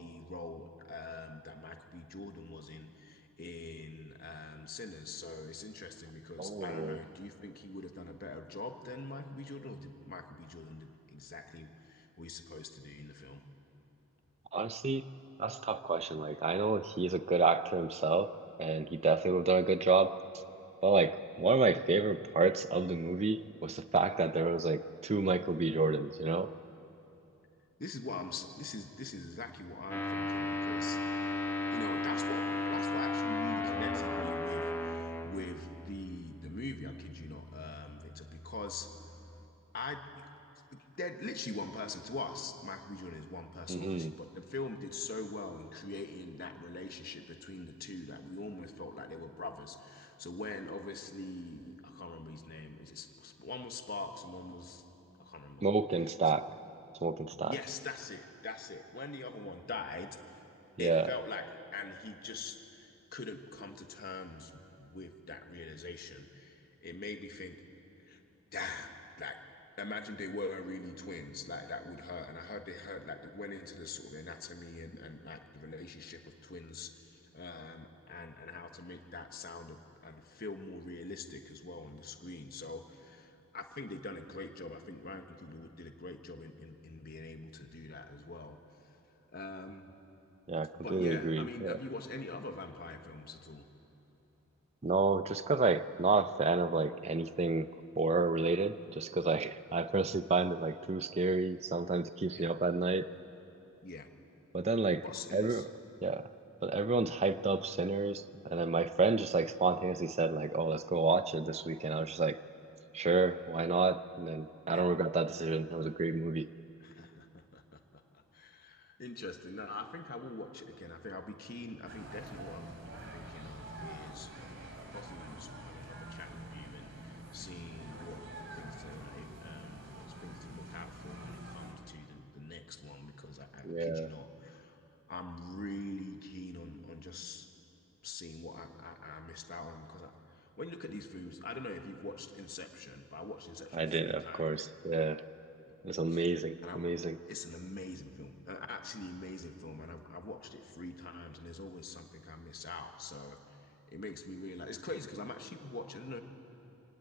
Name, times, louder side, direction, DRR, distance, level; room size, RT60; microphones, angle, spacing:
voice 1, 0.0-13.4 27.8-31.0 31.7-38.9 39.7-40.3 40.7-54.8 55.2-55.6 57.3-60.2 60.8-67.6 68.0-68.2 68.5-69.4 69.8-88.6 88.8-89.0 89.3-89.9 90.8-93.7 102.3-102.5 103.8-104.1 105.0-105.7 114.7-114.8 116.8-118.0 118.3-124.3 124.9-128.3 128.6-134.8 135.1-137.5 138.0-144.6 146.1-147.0 147.3-156.2, left 3 dB, 45° left, 6 dB, 1.3 m, -44 dB
voice 2, 6.4-7.0 14.5-15.0 15.4-18.3 18.6-20.2 20.8-26.5 43.7-44.1 55.6-56.5 57.0-57.5 60.8-61.1 90.5-91.8 94.8-103.1 104.5-105.0 105.3-105.6 106.0-106.3 106.6-112.4 112.9-116.5 133.6-134.1 143.7-145.2 145.8-147.2, right 3 dB, 30° right, 13 dB, 0.5 m, -30 dB
sound 1, 29.9-39.5, left 2 dB, 10° left, 0.8 m, -36 dB
sound 2, 121.9-131.7, right 1 dB, 55° right, 3.0 m, -47 dB
25.0 x 17.5 x 9.2 m, 3.0 s
head